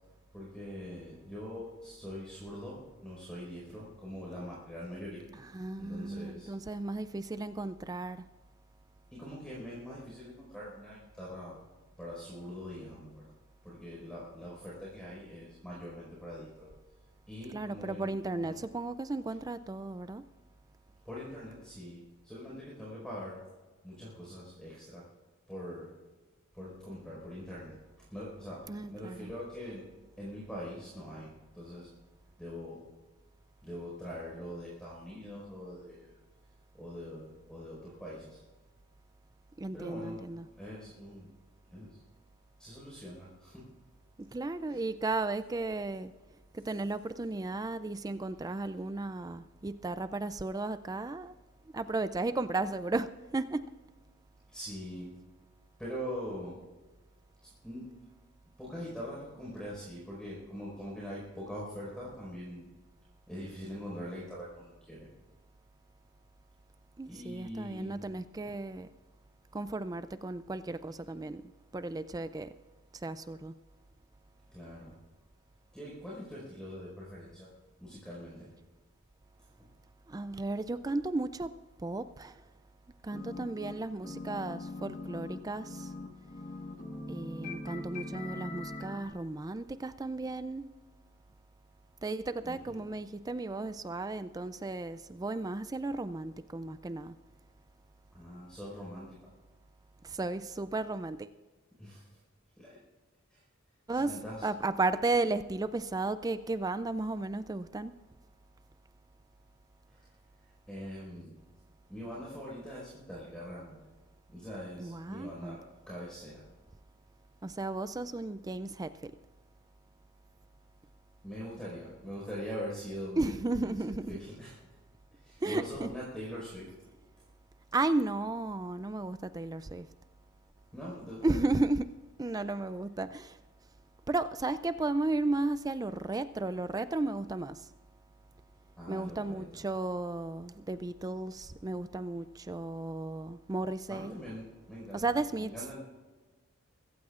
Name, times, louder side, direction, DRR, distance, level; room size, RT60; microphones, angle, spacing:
voice 1, 0.3-5.2 5.8-6.5 9.1-11.6 12.0-13.3 13.6-16.7 17.3-18.6 21.0-23.4 23.8-25.0 25.5-25.9 26.5-29.9 30.2-31.9 32.4-32.8 33.6-36.1 36.7-38.4 39.7-40.2 40.5-41.3 41.7-42.0 42.6-43.7 44.7-44.8 46.7-46.8 54.5-55.1 55.8-56.6 57.6-57.9 58.6-62.7 63.3-65.1 67.1-68.0 74.5-74.9 75.7-77.5 77.8-78.5 79.6-79.7 92.4-92.8 98.1-99.3 101.8-102.2 102.6-102.8 103.3-103.4 103.9-104.4 109.9-110.1 110.7-111.3 111.9-113.8 114.3-116.4 121.2-123.7 124.1-124.6 125.1-126.7 130.7-131.4 138.8-139.6 143.9-145.1 145.4-145.8, equal, 5° left, -6 dB, 4.8 m, -43 dB
voice 2, 5.5-8.2 17.5-20.2 28.7-29.3 39.6-40.5 44.2-46.1 46.5-51.3 51.7-53.7 67.0-68.9 69.5-72.5 73.0-73.5 80.1-81.5 81.8-82.4 83.0-85.9 87.1-90.7 92.0-97.1 100.0-101.3 103.9-104.1 104.4-107.9 114.8-115.6 117.4-119.1 123.2-124.1 125.4-125.9 127.7-129.9 131.2-131.9 132.2-133.4 134.1-137.7 138.9-144.1 144.9-145.5, right 2 dB, 15° right, 12 dB, 0.3 m, -34 dB
sound 1, 83.1-83.7 84.0-89.1, left 2 dB, 35° left, 1.4 m, -42 dB
24.0 x 15.0 x 2.5 m, 1.3 s
head